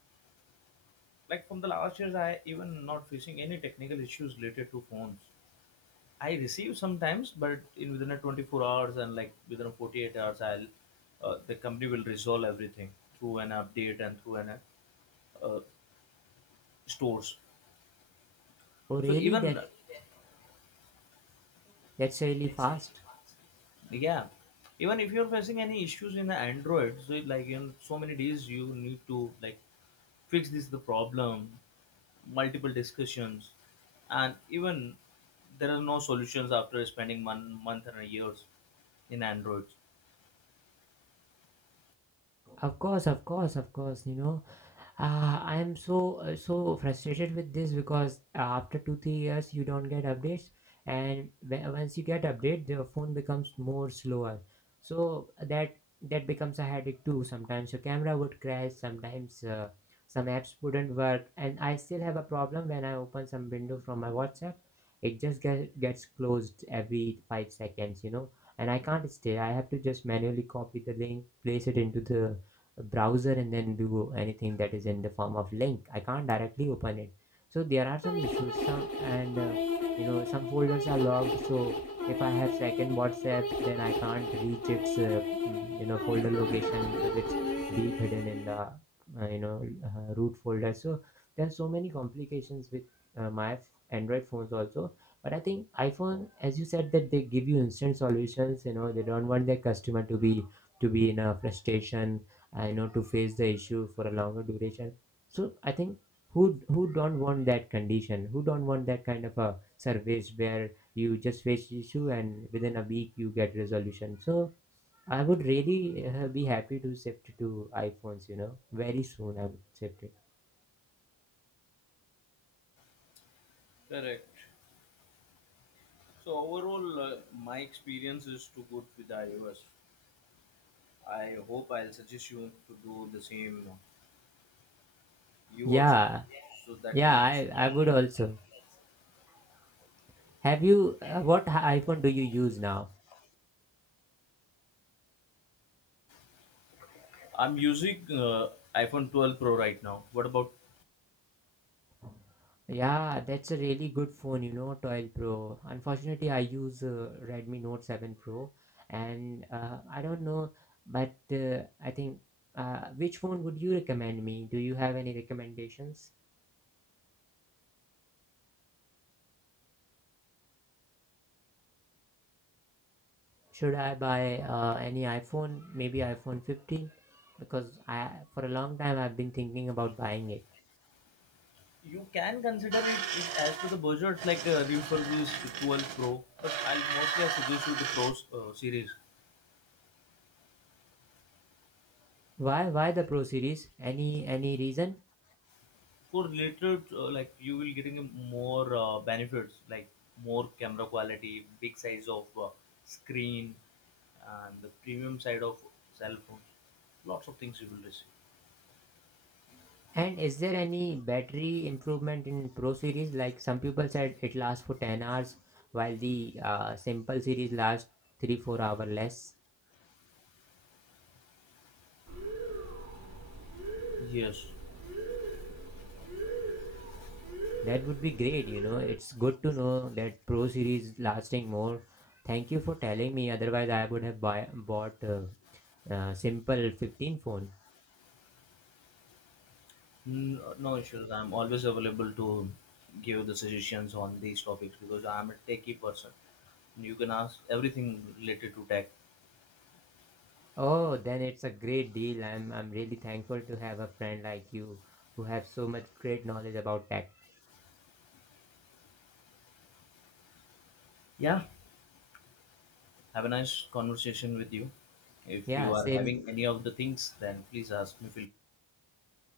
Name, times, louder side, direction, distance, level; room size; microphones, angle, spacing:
voice 1, 1.3-5.2 6.2-10.7 11.2-12.9 13.2-14.6 15.4-15.6 16.9-17.3 19.1-20.0 23.8-24.4 24.8-29.5 30.3-31.6 32.2-33.5 34.1-35.0 35.5-38.4 39.1-39.6 123.9-124.5 126.3-129.6 131.0-133.8 135.5-135.8 136.5-137.2 137.6-137.9 146.1-146.2 146.8-150.5 181.8-189.0 196.1-199.8 200.2-202.5 202.9-203.6 204.2-205.6 206.0-206.4 207.0-208.0 223.9-224.5 224.9-225.0 225.2-225.4 225.9-227.7 240.0-242.6 242.9-246.1 246.8-248.9 261.2-261.6 263.1-264.7 265.2-268.3, left 7 dB, 75° left, 0.7 m, -34 dB
voice 2, 18.9-19.5 22.0-22.9 42.5-50.5 50.9-54.4 54.8-55.7 56.0-59.7 60.1-64.5 65.0-68.3 68.6-72.4 72.8-77.1 77.5-79.6 80.0-81.7 82.1-88.8 89.1-91.0 91.4-92.8 93.1-93.6 93.9-94.9 95.2-100.5 100.8-102.2 102.5-104.9 105.3-106.0 106.3-110.7 111.0-114.5 115.1-119.9 135.6-136.2 136.9-138.4 140.4-142.9 152.0-152.2 152.7-158.5 158.9-160.5 160.9-162.2 162.5-166.1 173.5-177.2 177.5-180.4 192.4-195.0 209.9-215.3 215.7-217.8 218.2-219.3 227.6-231.8 232.2-235.3 235.9-237.5 250.6-254.8 255.2-257.0 265.5-266.1, right 1 dB, 5° right, 0.5 m, -32 dB
sound 1, 78.0-88.6, left 3 dB, 30° left, 1.0 m, -33 dB
sound 2, 182.7-183.8 184.2-186.1 186.4-188.1, right 9 dB, 85° right, 0.6 m, -35 dB
sound 3, 222.1-229.0, right 3 dB, 35° right, 0.9 m, -39 dB
3.5 x 2.6 x 2.2 m
wide cardioid pair, 70°, 46 cm